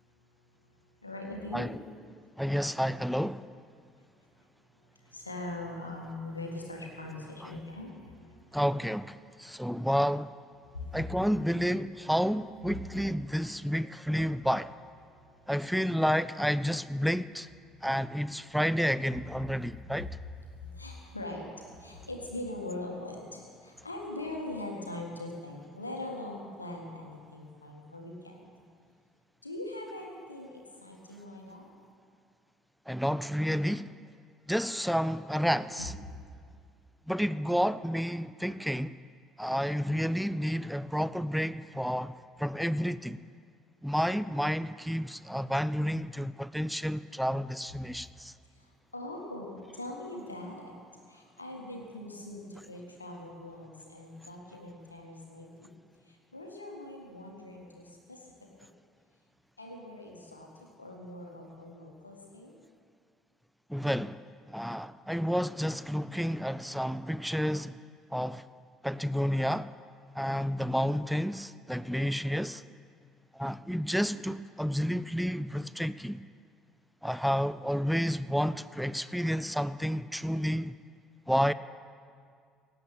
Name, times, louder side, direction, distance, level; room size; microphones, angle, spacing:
voice 1, 1.0-1.7 4.9-8.6 10.6-11.2 12.7-12.8 15.3-15.5 17.7-17.9 19.4-20.1 20.5-28.5 29.4-31.7 48.5-50.8 51.1-55.7 56.0-58.3 58.6-58.7 59.6-62.5, left 2 dB, 85° left, 1.8 m, -42 dB
voice 2, 2.4-3.4 8.5-10.3 10.9-14.7 15.5-17.5 17.8-20.2 32.9-33.9 34.5-35.9 37.1-38.9 39.4-43.2 43.8-48.3 63.7-64.2 64.5-67.8 68.1-68.4 68.8-69.7 70.1-72.6 73.3-76.2 77.0-80.7 81.3-81.5, equal, ahead, 0.4 m, -30 dB
17.5 x 7.9 x 8.9 m
figure-of-eight pair, 60°, 0 cm